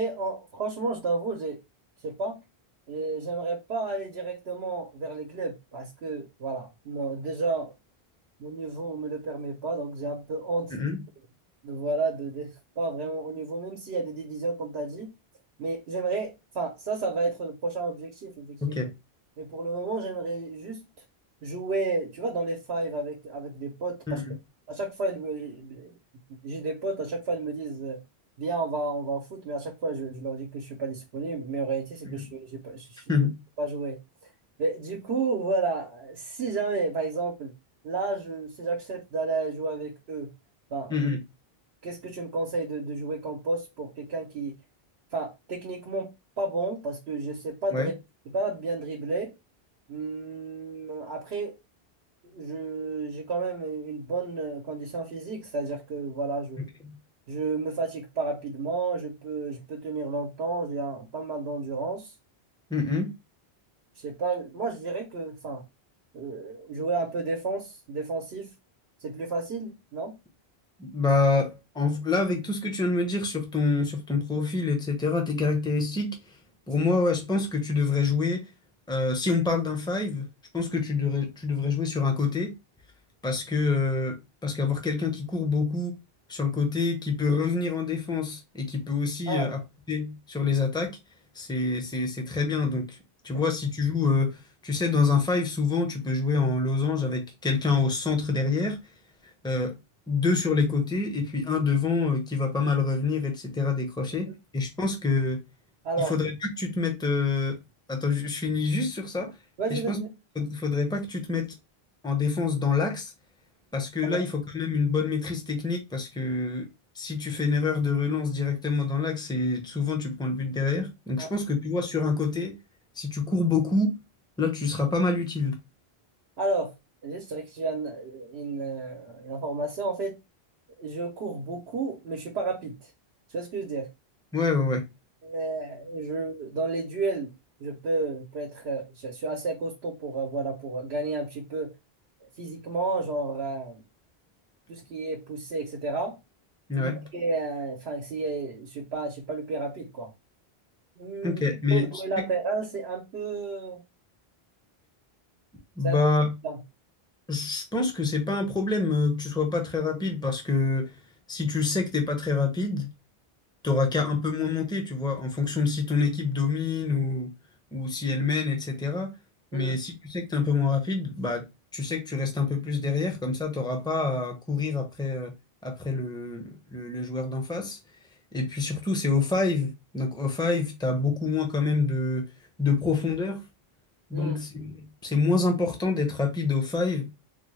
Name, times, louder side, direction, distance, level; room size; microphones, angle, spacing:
voice 1, 0.0-1.6 2.0-2.4 2.9-7.7 8.4-10.9 11.6-15.1 15.6-18.8 19.4-20.9 21.4-24.2 24.7-25.9 26.4-28.0 28.4-33.0 33.6-34.0 34.6-37.5 37.8-40.3 40.7-41.1 41.8-44.6 45.1-46.1 46.4-47.9 48.3-49.3 49.9-51.5 52.3-56.6 57.3-62.1 64.0-65.6 66.1-68.5 69.0-70.2 89.3-89.5 93.3-93.4 104.3-104.4 105.8-106.2 109.6-110.1 114.0-114.2 121.2-121.3 126.4-126.7 127.0-130.2 130.8-132.8 133.3-133.9 135.2-137.3 137.6-141.7 142.2-143.8 144.7-146.2 146.8-150.1 151.0-151.4 151.7-153.8 155.8-156.0 156.4-156.6 169.5-169.7 184.1-184.4, right 3 dB, 85° right, 1.0 m, -31 dB
voice 2, 18.6-18.9 24.1-24.3 32.0-32.1 33.1-33.4 40.9-41.2 47.7-47.9 56.8-57.0 62.7-63.1 70.8-76.1 76.7-78.4 78.9-80.3 80.5-82.5 83.2-85.9 86.3-89.6 89.9-90.9 91.3-93.0 93.2-98.8 99.2-99.7 100.1-105.4 106.1-107.6 107.9-109.3 109.7-110.0 110.4-111.5 112.0-113.1 113.7-116.7 117.0-122.5 123.0-124.0 124.4-125.5 134.3-134.8 146.7-147.1 151.2-151.9 152.2-152.3 155.8-156.3 157.3-161.0 161.3-162.9 163.6-167.3 167.7-169.1 169.5-171.4 171.7-175.3 175.6-177.8 178.3-182.3 182.6-183.4 184.1-187.1, left 4 dB, 5° left, 0.6 m, -26 dB
3.9 x 2.2 x 3.1 m
omnidirectional pair, 1.0 m